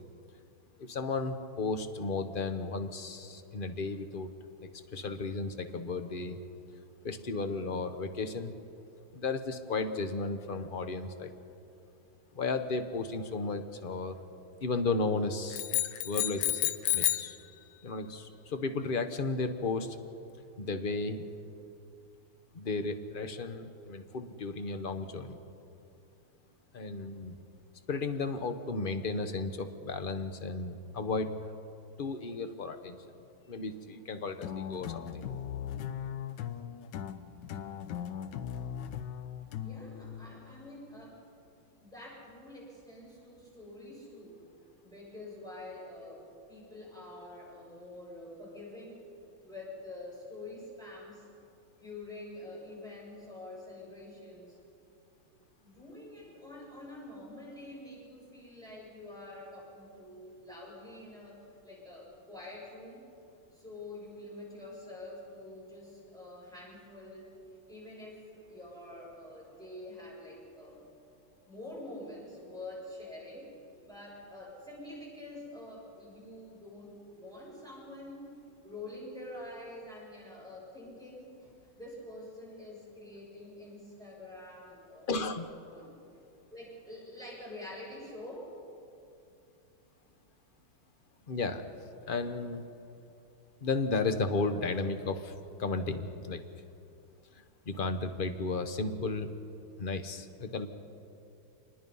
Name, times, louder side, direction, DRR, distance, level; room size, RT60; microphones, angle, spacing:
voice 1, 0.8-4.3 4.6-6.4 7.0-8.5 9.1-11.3 12.3-14.2 14.6-15.6 16.0-17.4 17.8-20.0 20.6-21.3 22.5-25.4 26.7-27.4 27.9-31.4 32.0-33.0 33.5-35.3 85.1-85.6 91.3-91.7 92.1-92.7 93.6-96.4 97.6-99.3 99.8-100.7, left 3 dB, 40° left, 8 dB, 0.8 m, -34 dB
sound 1, 15.5-17.4, left 15 dB, 85° left, 1.7 m, -30 dB
sound 2, 34.4-40.8, left 9 dB, 70° left, 1.3 m, -39 dB
voice 2, 39.6-41.2 41.5-44.4 44.8-49.0 49.4-51.3 51.8-54.6 55.3-63.0 63.5-67.3 67.7-70.8 71.5-73.5 73.8-78.3 78.6-85.3 85.7-85.9 86.5-88.6, left 1 dB, ahead, -5 dB, 6.6 m, -47 dB
26.5 x 20.5 x 5.5 m, 2.6 s
omnidirectional pair, 2.2 m